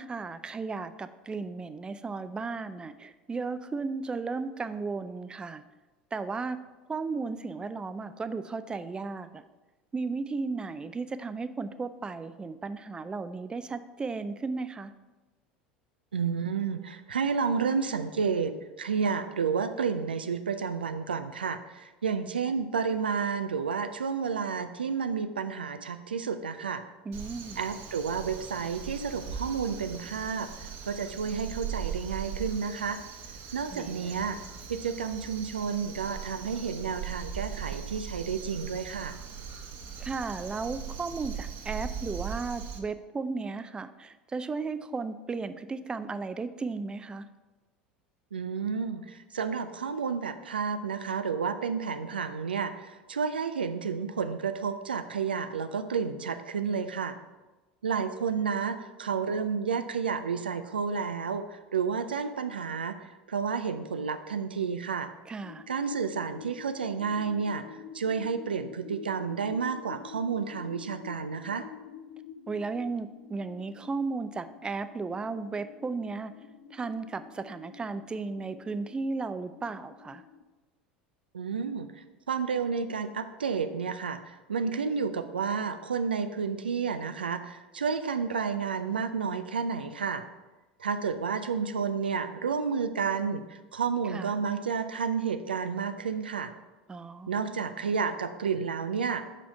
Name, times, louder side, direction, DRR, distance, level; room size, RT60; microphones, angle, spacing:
voice 1, 0.0-5.6 6.1-6.6 6.9-9.4 9.9-14.9 27.1-27.6 33.7-34.2 40.0-47.3 65.3-65.6 72.5-76.3 76.7-80.2 94.0-94.3 96.9-97.5, right 4 dB, 15° right, 12 dB, 0.4 m, -35 dB
voice 2, 16.1-26.8 27.6-30.5 30.8-33.0 33.5-34.4 34.7-39.1 48.3-57.1 57.8-63.0 63.3-65.1 65.7-71.7 81.3-90.2 90.8-96.5 97.3-99.2, right 6 dB, 85° right, 10 dB, 0.4 m, -31 dB
Crow, 27.1-42.8, right 7 dB, 50° right, 1.1 m, -40 dB
sound 1, 65.4-80.4, left 8 dB, 60° left, 0.6 m, -48 dB
5.6 x 5.1 x 5.4 m, 1.2 s
figure-of-eight pair, 75°, 5 cm